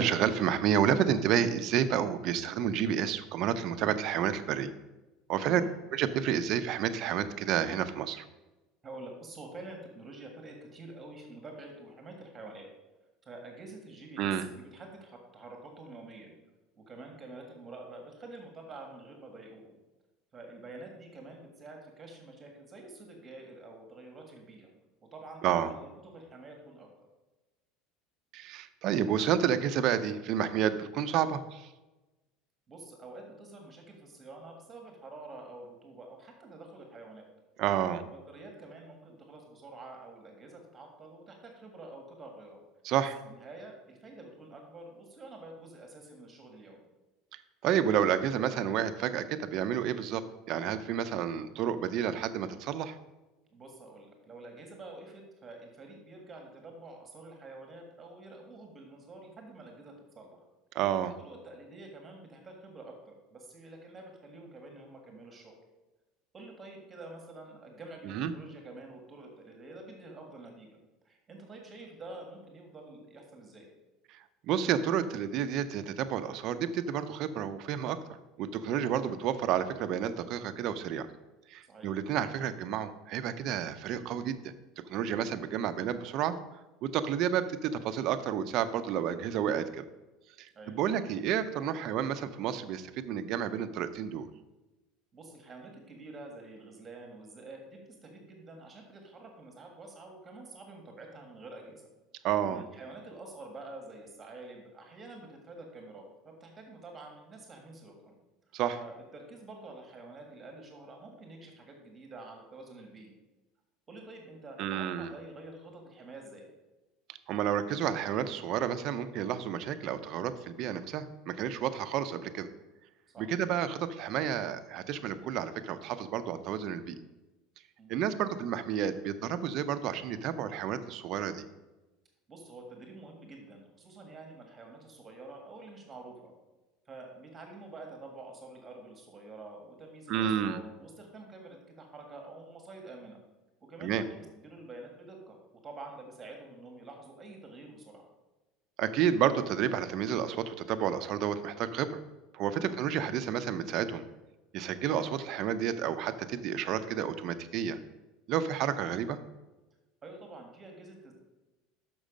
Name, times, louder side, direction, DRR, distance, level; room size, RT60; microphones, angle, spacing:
voice 1, 0.0-4.7 5.3-5.6 5.9-8.2 14.2-14.5 25.4-25.7 28.3-31.7 37.6-38.0 42.8-43.2 47.6-53.0 60.7-61.1 68.0-68.3 74.1-74.2 74.5-78.0 78.4-81.1 81.5-84.5 84.9-86.4 86.8-89.8 90.4-94.3 102.2-102.6 108.5-108.8 114.6-115.1 117.3-122.5 123.2-127.0 127.9-131.4 140.1-140.6 143.8-144.0 148.8-152.0 152.3-154.0 154.5-157.8 158.3-159.2, right 9 dB, 55° right, 10 dB, 0.6 m, -30 dB
voice 2, 8.8-12.7 13.2-16.3 16.7-19.8 20.3-24.7 25.1-26.9 32.7-37.3 37.9-42.6 43.2-46.9 53.5-60.4 60.9-65.5 66.3-70.8 71.0-73.7 81.7-81.9 90.5-90.8 95.1-101.9 102.5-108.2 108.5-113.1 113.9-116.4 123.1-123.3 127.8-128.0 132.3-136.3 136.8-143.2 143.6-148.1 152.6-152.8 160.0-161.1, right 2 dB, 25° right, 2 dB, 1.5 m, -48 dB
6.4 x 6.1 x 5.1 m, 1.1 s
supercardioid pair, 130°, 0 cm